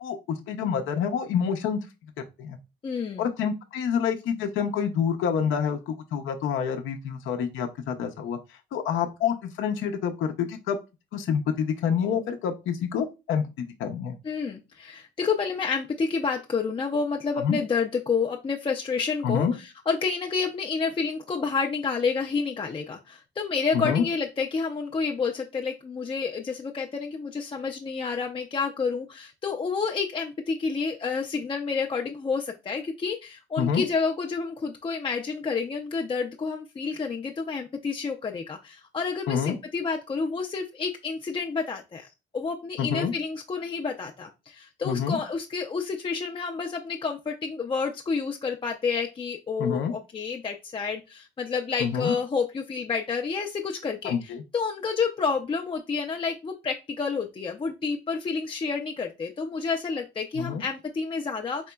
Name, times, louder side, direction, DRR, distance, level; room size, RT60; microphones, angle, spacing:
voice 1, 0.0-1.8 2.4-2.6 3.2-8.4 8.7-10.8 11.1-13.4 13.8-14.1 17.4-17.6 19.2-19.5 23.7-24.0 33.6-33.8 39.3-39.6 42.8-43.1 44.8-45.2 49.6-49.9 51.8-52.1 54.0-54.4 60.4-60.6, left 7 dB, 80° left, 5 dB, 0.5 m, -27 dB
voice 2, 2.8-3.3 14.2-61.7, left 5 dB, 25° left, 2 dB, 0.4 m, -29 dB
4.4 x 2.9 x 2.2 m, 0.26 s
cardioid pair, 90°, 20 cm